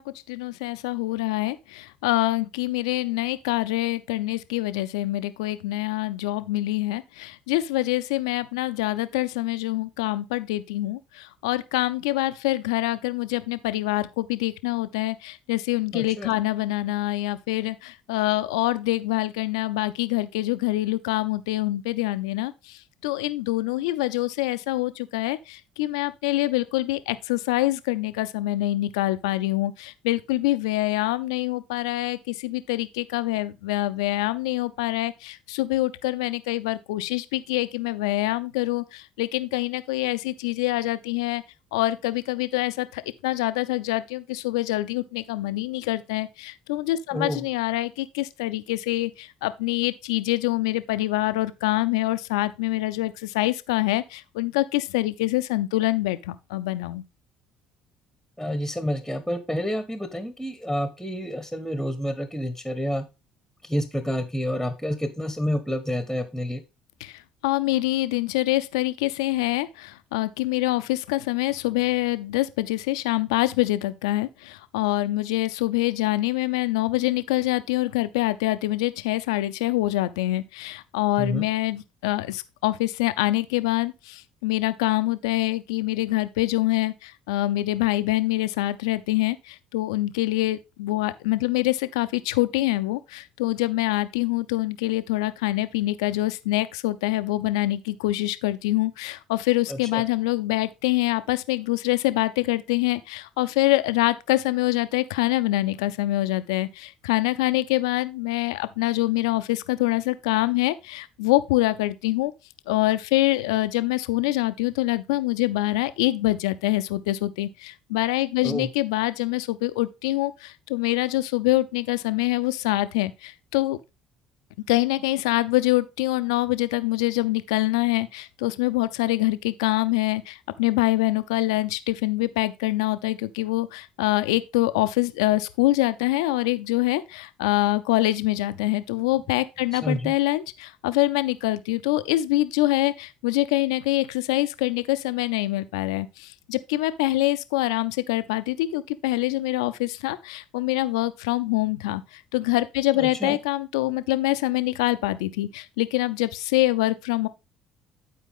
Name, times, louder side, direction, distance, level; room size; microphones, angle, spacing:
voice 1, 0.0-41.4 41.7-57.0 67.0-112.3 112.7-123.8 124.7-157.3, left 17 dB, 80° left, 0.5 m, -25 dB
voice 2, 15.9-16.3 47.1-47.4 58.4-63.0 63.6-66.6 81.2-81.5 99.7-100.0 118.4-118.7 139.7-140.1 153.0-153.4, equal, ahead, 1.3 m, -29 dB
11.0 x 4.6 x 3.6 m
hypercardioid pair, 55°, 3 cm